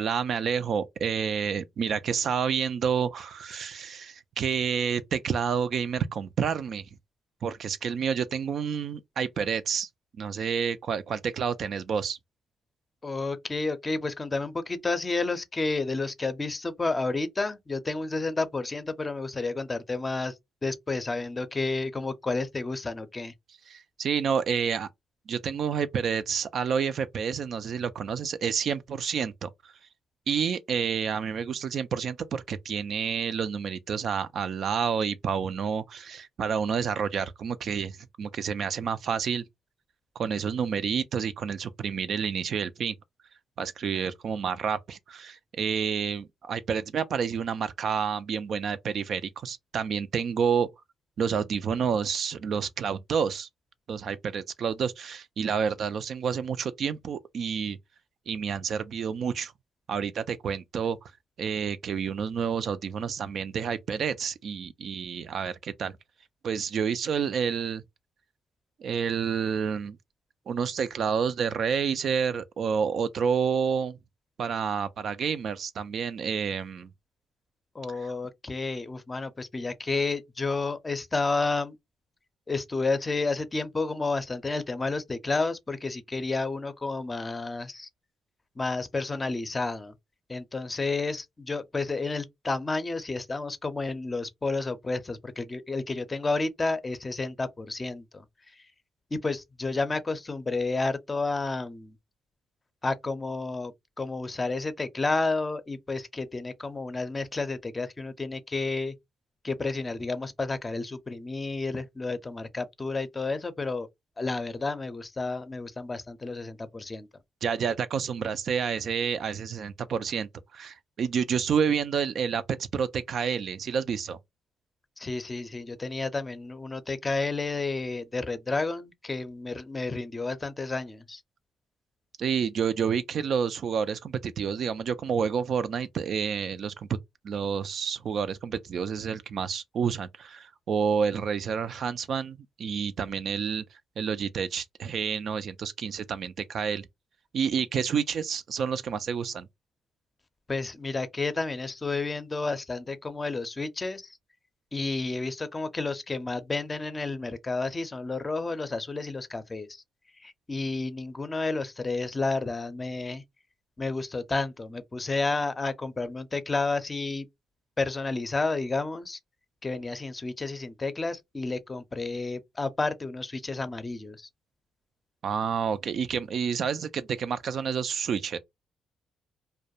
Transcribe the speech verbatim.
Hola, me Alejo. Eh, mira que estaba viendo qué teclado gamer comprarme, porque es que el mío, yo tengo un HyperX, no sé cuál, cuál teclado tenés vos. Ok, ok, pues contame un poquito así de los que, de los que has visto pa- ahorita. Yo tengo un sesenta por ciento, pero me gustaría contarte más después, sabiendo que, como cuáles te gustan o qué. Sí, no, eh, a- yo tengo un HyperX Alloy F P S, no sé si lo conoces, es cien por ciento. Y eh, a mí me gusta el cien por ciento porque tiene los numeritos a- al lado y para uno, para uno desarrollar como que, como que se me hace más fácil con esos numeritos y con el suprimir el inicio y el fin, para escribir como más rápido. Eh, HyperX me ha parecido una marca bien buena de periféricos. También tengo los audífonos, los Cloud dos, los HyperX Cloud dos, y la verdad los tengo hace mucho tiempo y, y me han servido mucho. Ahorita te cuento eh, que vi unos nuevos audífonos también de HyperX y, y a ver qué tal. Pues yo he visto el, el, el, unos teclados de Razer, o otro para, para gamers también. em, Ok, uf, mano, pues pilla que yo estaba, estuve hace, hace tiempo como bastante en el tema de los teclados, porque sí quería uno como más. más personalizado. Entonces, yo, pues en el tamaño sí estamos como en los polos opuestos, porque el que, el que yo tengo ahorita es sesenta por ciento. Y pues yo ya me acostumbré harto a, a como, como usar ese teclado y pues que tiene como unas mezclas de teclas que uno tiene que, que presionar, digamos, para sacar el suprimir, lo de tomar captura y todo eso, pero la verdad me gusta, me gustan bastante los sesenta por ciento. ya, ya te acostumbraste a ese, a ese sesenta por ciento. Y Yo, yo estuve viendo el, el Apex Pro T K L, ¿sí lo has visto? Sí, sí, sí, yo tenía también uno T K L de, de Red Dragon que me, me rindió bastantes años. Sí, yo, yo vi que los jugadores competitivos, digamos yo como juego Fortnite, eh, los, compu- los jugadores competitivos es el que más usan. O el Razer Huntsman y también el, el Logitech G novecientos quince también T K L. ¿Y, y qué switches son los que más te gustan? Pues mira que también estuve viendo bastante como de los switches y he visto como que los que más venden en el mercado así son los rojos, los azules y los cafés. Y ninguno de los tres, la verdad, me, me gustó tanto. Me puse a, a comprarme un teclado así personalizado, digamos, que venía sin switches y sin teclas y le compré aparte unos switches amarillos. Ah, ok. ¿Y, qué, y sabes de qué, de qué marca son esos switches?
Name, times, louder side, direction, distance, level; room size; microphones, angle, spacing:
voice 1, 0.0-6.9 7.4-9.9 10.2-12.2 23.7-24.9 25.3-29.7 30.3-39.4 40.2-43.0 43.6-50.7 51.2-53.5 53.9-57.8 58.3-59.5 59.9-61.1 61.4-66.0 66.4-67.8 68.8-70.0 70.5-74.0 74.4-76.9 117.4-122.4 122.7-124.2 132.2-137.0 137.2-143.6 144.0-146.9 147.3-149.5 175.2-178.4, right 7 dB, 65° right, 0.3 m, -29 dB
voice 2, 13.0-20.4 20.6-23.3 77.7-81.8 82.5-87.9 88.6-89.9 90.3-98.7 99.1-102.0 102.8-109.0 109.4-113.9 114.2-117.1 125.0-131.2 150.5-154.2 154.7-159.8 160.2-163.2 163.8-167.3 167.8-169.2 169.6-174.3, left 3 dB, 25° left, 0.5 m, -31 dB
2.3 x 2.1 x 2.6 m
cardioid pair, 70°, 0 cm